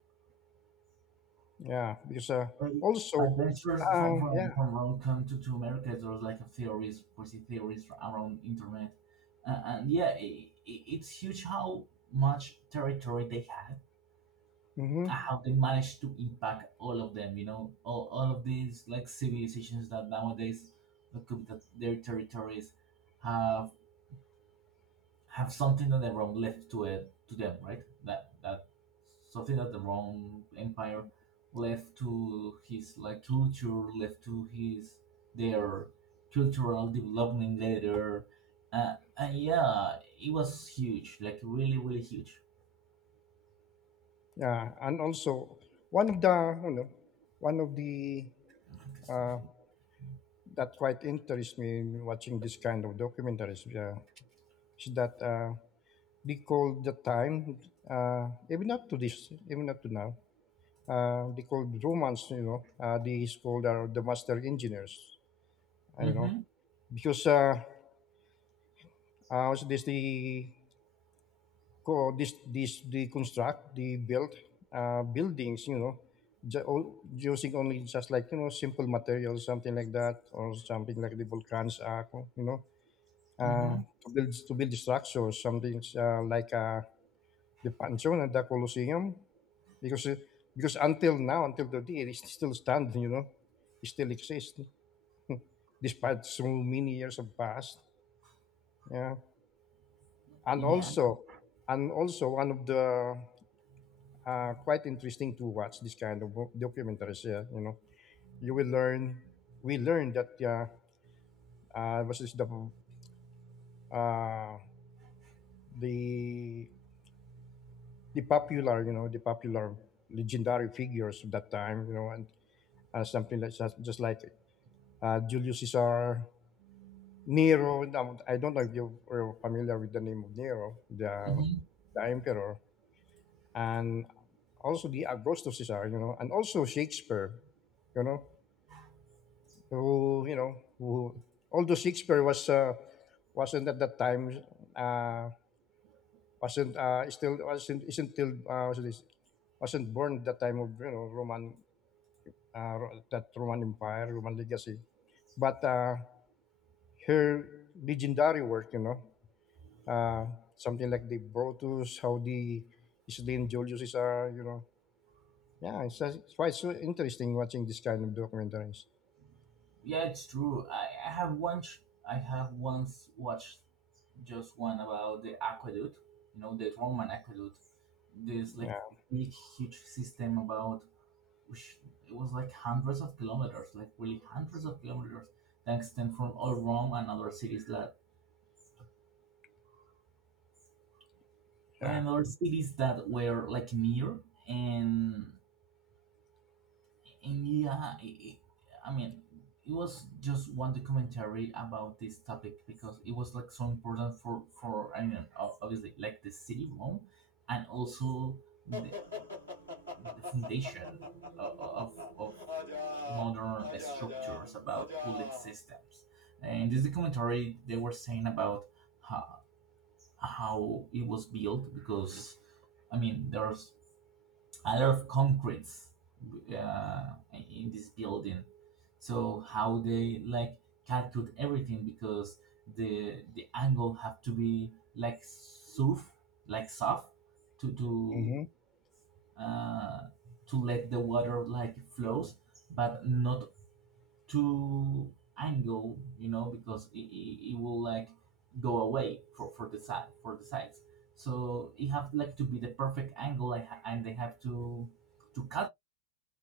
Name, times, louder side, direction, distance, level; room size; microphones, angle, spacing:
voice 1, 1.6-3.3 3.8-4.5 14.8-15.1 31.0-31.1 44.4-45.6 45.9-47.0 47.4-48.3 49.1-49.6 50.6-54.0 54.8-55.7 56.2-60.1 60.9-65.1 66.0-66.3 66.9-67.8 68.8-68.9 69.3-70.5 71.9-74.4 74.7-76.0 76.4-82.6 83.4-86.9 87.6-89.2 89.8-90.3 90.6-93.3 93.8-94.7 95.3-95.4 95.8-97.8 98.9-99.2 100.4-101.3 101.7-103.4 104.3-108.1 108.4-109.2 109.6-110.8 111.7-112.7 113.9-114.6 115.7-116.7 118.1-122.3 122.9-124.3 125.0-126.3 127.3-131.4 132.0-132.6 133.5-134.1 134.6-137.4 138.0-138.3 139.7-141.2 141.5-143.0 143.3-144.5 144.7-145.4 146.4-149.0 149.6-151.6 152.5-154.8 155.4-156.2 157.0-159.1 159.9-162.7 163.1-164.6 165.6-168.8 178.6-178.9 191.8-192.0 238.1-238.5, left 8 dB, 25° left, 0.4 m, -33 dB
voice 2, 3.2-8.9 9.4-11.8 12.1-13.8 15.0-20.7 21.1-22.7 23.2-23.7 24.1-24.2 25.3-28.6 29.3-31.1 31.5-34.9 35.3-35.9 36.3-38.2 38.7-42.4 48.7-49.3 50.0-50.2 66.0-66.4 83.4-83.8 100.3-101.0 104.0-104.6 108.3-108.6 115.0-115.1 115.5-115.6 126.6-127.3 131.2-131.6 138.7-138.9 169.8-171.8 172.0-173.6 174.2-176.0 176.3-177.5 178.1-178.7 179.1-180.9 181.5-181.8 182.1-185.3 185.7-187.9 191.8-195.3 197.0-198.4 198.7-207.1 207.5-209.2 210.0-211.0 211.4-212.4 213.1-218.7 219.0-219.4 220.2-222.4 222.9-223.7 224.6-225.9 226.2-228.4 229.0-230.6 230.9-232.3 232.7-236.1 236.5-237.1 237.6-238.4 239.4-240.1 240.5-242.4 242.7-243.5 244.3-248.2 248.5-250.8 251.2-254.9 255.3-255.7, right 7 dB, 35° right, 0.6 m, -35 dB
sound 1, 208.7-215.5, left 3 dB, 85° right, 1.6 m, -42 dB
3.5 x 2.0 x 3.7 m
figure-of-eight pair, 90°, 0 cm